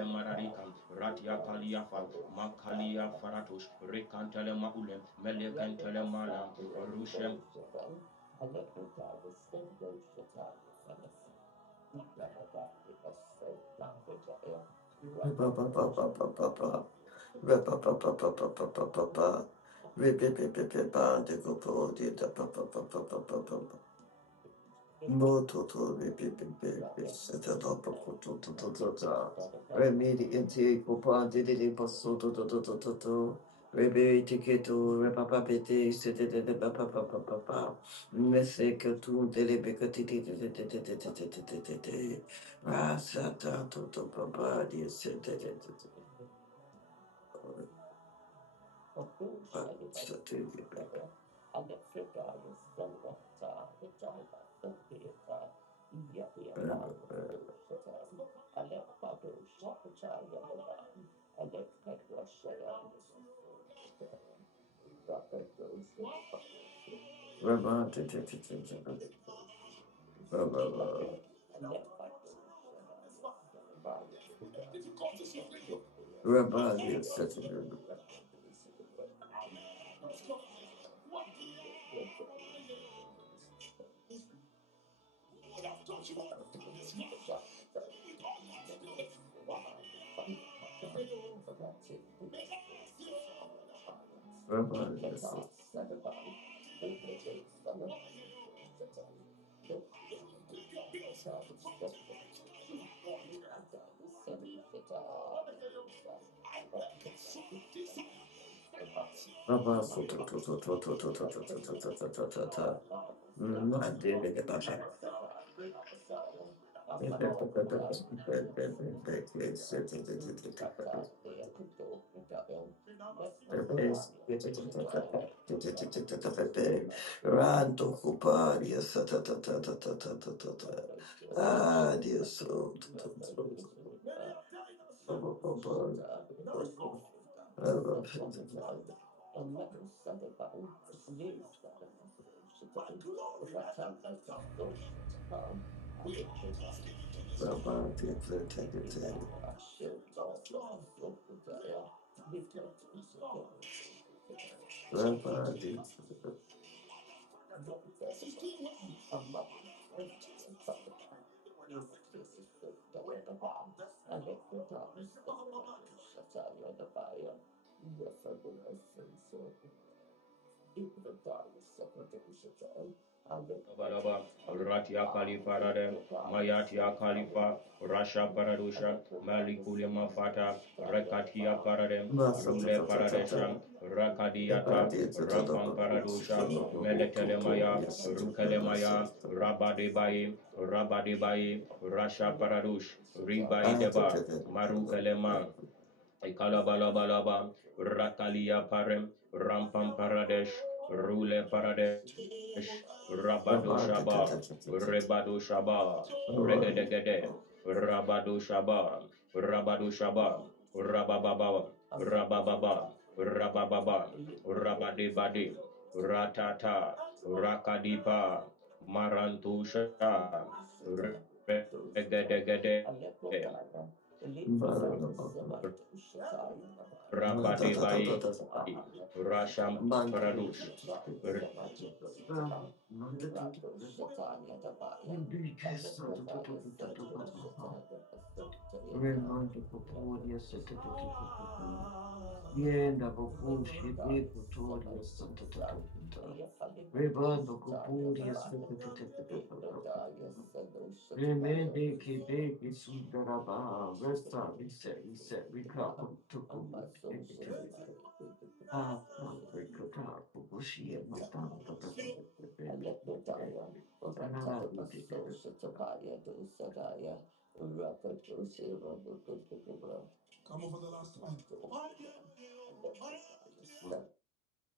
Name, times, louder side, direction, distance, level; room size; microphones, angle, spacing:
voice 1, 0.0-6.5 6.8-7.3 173.8-174.2 174.5-175.9 176.2-177.5 177.8-180.6 180.9-182.1 182.3-183.6 183.8-194.2 194.5-195.5 196.2-197.5 197.8-200.6 200.9-202.0 202.6-202.8 203.1-204.4 204.7-207.4 207.6-209.1 209.3-210.5 210.7-211.7 212.0-212.9 213.2-214.2 214.4-215.6 215.9-217.0 217.2-218.5 218.9-220.5 220.9-221.1 221.5-221.6 221.9-222.8 223.3-223.5 227.1-228.2 228.7-228.8 229.1-229.8 230.1-230.7 231.2-231.4, left 2 dB, 90° left, 0.7 m, -33 dB
voice 2, 2.7-3.0 5.5-6.9 7.1-7.3 7.8-8.0 8.4-9.1 9.5-10.0 10.4-10.5 12.2-12.3 12.5-12.7 13.4-13.5 13.8-14.2 14.5-14.6 15.0-15.8 26.6-27.1 29.4-29.5 29.8-29.9 30.2-30.3 49.2-49.4 50.9-51.0 51.5-51.6 51.9-52.2 52.8-53.1 53.4-53.5 54.0-54.1 55.3-55.4 56.1-56.8 58.7-59.1 59.6-59.7 60.0-60.2 61.4-62.8 65.1-65.4 65.7-66.2 70.4-70.5 71.0-71.1 71.6-71.8 73.8-73.9 75.0-75.8 76.8-77.2 79.3-79.5 80.0-80.1 81.1-81.5 81.9-82.1 85.6-86.2 86.9-87.4 88.2-88.3 88.9-89.0 89.5-89.6 90.3-90.4 90.9-91.2 92.3-92.4 93.0-93.2 95.2-95.3 95.7-95.8 96.8-97.4 97.7-97.9 99.7-99.8 100.7-101.1 101.8-101.9 102.7-102.8 103.0-103.2 104.3-104.5 104.9-105.4 106.4-106.9 107.2-107.3 107.8-107.9 108.8-109.0 111.2-111.6 112.5-113.1 113.5-113.6 114.1-114.2 114.6-115.3 115.6-115.7 116.1-116.5 116.9-117.0 117.2-117.4 117.7-117.9 120.2-120.3 120.6-121.3 121.8-122.0 122.3-122.6 123.0-123.3 123.8-124.0 124.8-125.1 125.7-125.8 126.9-127.0 128.4-128.5 131.3-131.4 134.0-134.6 136.0-136.2 136.5-136.9 137.9-138.3 138.6-138.8 139.4-139.6 140.1-140.2 140.5-140.7 141.1-141.4 142.8-144.7 145.3-145.6 146.0-146.7 148.6-149.2 149.8-150.8 151.0-151.1 151.5-151.8 152.3-152.7 153.2-153.9 154.7-154.8 157.7-157.8 158.0-159.4 160.0-160.1 161.7-161.8 163.1-163.6 164.1-164.6 165.3-165.6 166.3-166.7 167.0-167.3 168.0-168.1 168.7-168.8 170.8-170.9 171.3-171.4 172.8-172.9 173.3-173.9 174.5-174.6 175.1-175.3 175.6-176.3 177.2-177.4 178.9-179.5 180.0-180.1 180.8-181.7 182.3-182.4 183.1-183.5 184.6-185.0 185.4-186.1 186.5-186.7 187.4-188.1 189.9-190.1 192.2-192.7 193.4-194.1 196.7-196.8 199.6-201.1 202.2-202.8 206.1-206.4 210.2-210.3 211.9-212.4 212.8-212.9 214.1-215.0 217.0-217.4 217.9-218.3 220.5-220.6 221.0-221.1 221.7-221.9 222.3-222.4 222.8-223.3 223.7-223.8 224.2-224.9 225.5-225.6 226.1-226.5 227.6-227.8 228.5-228.7 230.9-231.0 231.6-231.7 232.5-232.7 233.1-233.7 234.0-234.4 234.8-235.2 235.6-236.9 237.2-237.3 238.4-238.5 238.8-239.0 240.8-242.7 243.6-244.1 245.6-245.7 246.2-246.5 247.7-247.9 248.2-248.4 248.8-248.9 249.3-250.1 250.5-250.9 251.4-251.8 256.5-256.8 257.0-257.2 257.5-257.7 258.7-258.9 260.8-261.3 262.0-262.1 262.7-263.7 265.1-265.2 265.8-266.2 266.6-267.2 267.6-269.4 270.5-271.3 271.7-271.9 273.0-273.2 273.9-274.1, right 2 dB, 15° right, 0.4 m, -44 dB
voice 3, 15.2-16.8 17.1-23.6 25.1-26.8 27.1-29.3 29.7-33.4 33.7-45.7 47.4-47.6 49.5-49.6 49.9-50.6 56.6-56.8 67.4-69.0 70.3-70.9 76.2-77.7 94.5-95.1 109.5-111.4 111.7-112.7 113.4-114.8 117.0-120.7 123.5-124.0 124.3-132.7 135.1-136.0 136.5-136.6 137.6-138.4 147.4-148.4 148.9-149.2 154.9-155.8 156.2-156.3 182.1-183.6 184.5-188.1 188.4-189.0 193.6-194.4 195.3-195.4 203.5-204.4 206.3-206.9 207.2-207.3 224.5-225.6 227.2-228.7 229.8-230.4 231.1-231.2 232.0-232.5 232.9-233.5 235.1-236.1 236.5-236.6 236.8-237.8 238.9-241.1 241.6-241.8 242.5-244.2 244.6-245.6 246.0-246.3 246.9-248.6 249.0-249.8 251.2-255.9 256.3-256.8 257.1-257.2 258.7-261.9 262.6-262.7 263.4-263.5 264.2-264.8 265.1-265.2 273.8-273.9, left 3 dB, 40° left, 0.9 m, -35 dB
hum of a machine behind metal door, 144.4-149.5, right 5 dB, 65° right, 0.6 m, -45 dB
sound 1, 238.2-246.2, left 3 dB, 65° left, 1.1 m, -48 dB
2.8 x 2.2 x 2.4 m
hypercardioid pair, 80°, 40 cm